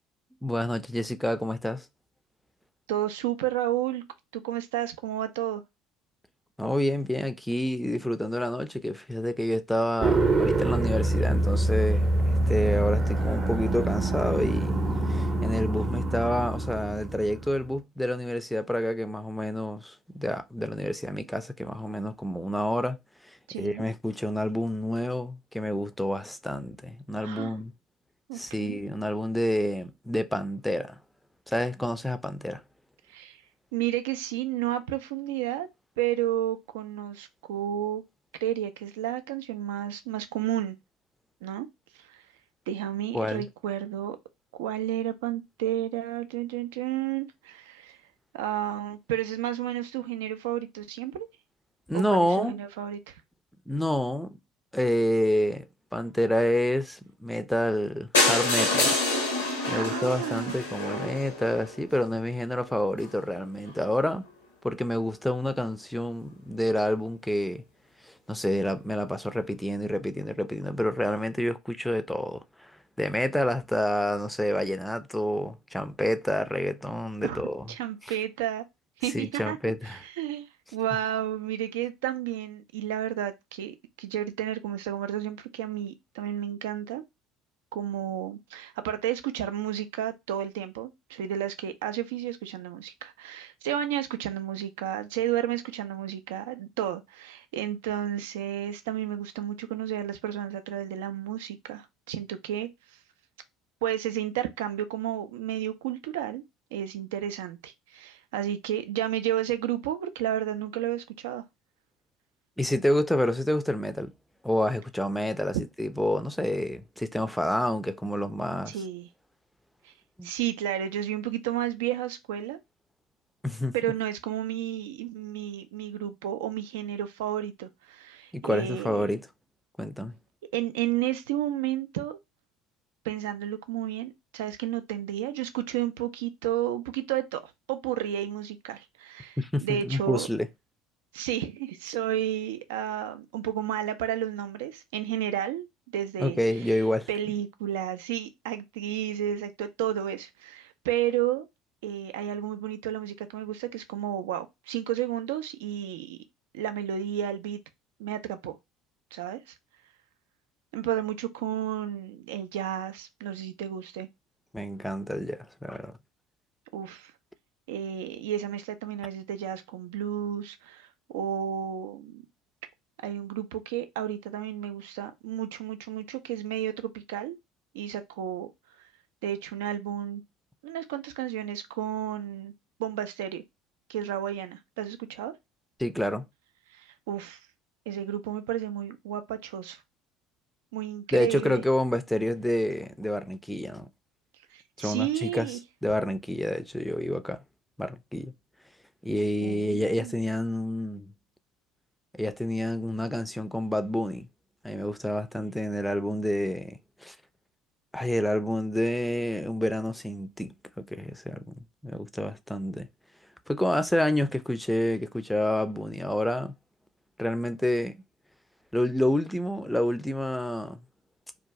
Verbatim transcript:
Buenas noches, Jessica, ¿cómo estás? Todo súper, Raúl. ¿Tú cómo estás? ¿Cómo va todo? No, bien, bien, aquí disfrutando la noche, que fíjate que yo estaba ahorita en la universidad, entonces este, ahora estoy como un poquito cansado y en el bus me estaba, o sea, el trayecto del bus de la universidad para acá, que más o menos, de, a- de la universidad a mi casa, que más o menos como una hora, eh, Sí. me escuché un álbum nuevo que me gustó bastante, un Ah, álbum, ok. sí, un álbum de, de Pantera, ¿sabes? ¿Conoces a Pantera? Mire que sí, no a profundidad, pero conozco, creería que es la canción más, más común, ¿no? Déjame, ¿Cuál? recuerdo cuál era Pantera. Tun, tun, tun. Ah, pero ese es más o menos tu género favorito siempre. ¿O cuál es tu No. género favorito? No, eh, Pantera es metal, hard metal. Me gusta bastante como el metal, así, pero no es mi género favorito realmente. Ahora, porque me gusta una canción del álbum que, no sé, la- me la paso repitiendo y repitiendo y repitiendo, pero realmente yo escucho de todo. De metal hasta, no sé, vallenato, champeta, reggaetón, de todo. Champeta. Sí, champeta. Wow, mire que también, y la verdad que, que chévere tener como esta conversación porque a mí también me encanta, como, aparte de escuchar música todo el tiempo, soy de las que hace oficio escuchando música, se baña escuchando música, se duerme escuchando música, todo. Entonces, también me gusta mucho conocer a las personas a través de la música. Siento que, pues, ese intercambio como medio cultural es interesante. Así que ya me llevo ese grupo porque la verdad nunca lo había escuchado. Y si te gusta, pero si te gusta el metal, o has escuchado metal, así tipo, no sé, System of a Down, que es como los más... Sí, sí, claro, yo soy un poquito más vieja escuela, pero no es como mi, mi, mi grupo o mi género favorito. ¿Y cuál es tu Eh, favorito? Cuéntame. en, en este momento, pensándolo como bien, sabes que no tendría, yo escucho un poquito, un poquito de todo, popurrí y musical. De Un hecho, puzzle. sí, soy ah, un poco mala para los nombres en general, Ok, desde yo igual. películas, sí, actrices, actores, todo eso. Pero eh, hay algo muy bonito de la música que me gusta que es como, wow, cinco segundos y la melodía, el beat me atrapó, ¿sabes? Me pasa mucho con el jazz, no sé si te guste. Me encanta el jazz, la verdad. Uf. Eh, y esa mezcla también a veces de jazz con blues o hay un grupo que ahorita también me gusta mucho, mucho, mucho, que es medio tropical y sacó, de hecho, un álbum, unas cuantas canciones con Bomba Estéreo, que es rawaiana. ¿La has escuchado? Sí, claro. Uf, ese grupo me parece muy guapachoso, muy De hecho, creo que increíble. Bomba Estéreo es de, de Barranquilla, ¿no? Son unas chicas Sí. de Barranquilla, de hecho, yo vivo acá, Barranquilla. Y ella- ellas Oh, tenían un, ellas tenían una canción con Bad Bunny. A mí me gustaba bastante en el álbum de... Ay, el álbum de Un verano sin ti, creo que es ese álbum. Me gusta bastante. Fue como hace años que escuché, que escuchaba Bad Bunny. Ahora, realmente, lo, lo último, la última.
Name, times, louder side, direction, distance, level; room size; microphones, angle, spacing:
voice 1, 0.4-1.9 6.6-14.8 15.1-23.0 23.6-27.7 28.3-31.0 31.5-32.6 43.1-43.5 51.9-52.6 53.7-54.4 54.7-55.7 55.9-59.0 59.7-64.3 64.6-67.6 68.0-72.7 73.0-77.7 78.1-78.2 79.1-80.0 112.6-114.1 114.4-118.8 120.2-120.3 123.4-123.7 128.3-129.3 129.8-130.2 139.4-140.5 146.2-147.1 164.5-165.9 185.8-186.3 191.1-193.9 194.8-195.5 195.8-197.4 197.8-198.3 199.0-201.1 202.1-204.3 204.6-207.2 207.9-212.9 213.5-216.6 217.2-218.0 218.7-220.8, left 1 dB, 5° left, 0.4 m, -28 dB
voice 2, 2.9-4.0 4.3-5.6 23.5-23.8 27.2-27.5 28.3-28.8 33.1-33.4 33.7-35.7 36.0-38.0 38.4-40.8 41.4-41.7 42.0-42.2 42.7-44.2 44.6-48.0 48.3-51.3 51.9-53.2 59.7-60.5 77.2-77.4 77.7-78.6 79.0-79.6 79.8-87.0 87.7-102.7 103.8-106.4 106.7-111.4 118.7-119.1 119.8-119.9 120.2-122.6 123.7-129.1 130.5-132.2 133.0-140.3 141.1-145.7 145.9-146.4 147.1-151.5 151.8-156.2 156.5-157.6 158.0-158.6 159.1-159.4 160.7-164.1 166.7-167.1 167.7-170.9 171.1-172.2 173.0-177.4 177.7-178.5 179.2-180.2 180.6-182.5 182.8-183.4 183.9-185.3 186.7-187.4 187.9-189.8 190.7-191.6 194.5-195.6 199.4-200.1, right 11 dB, 75° right, 0.3 m, -32 dB
sound 1, 10.0-17.7, right 2 dB, 35° right, 0.6 m, -25 dB
sound 2, 58.1-62.0 62.7-62.8 63.0-63.1 63.4-63.5 63.7-63.8, left 2 dB, 85° left, 0.7 m, -26 dB
2.5 x 2.2 x 2.9 m
hypercardioid pair, 60°, 0 cm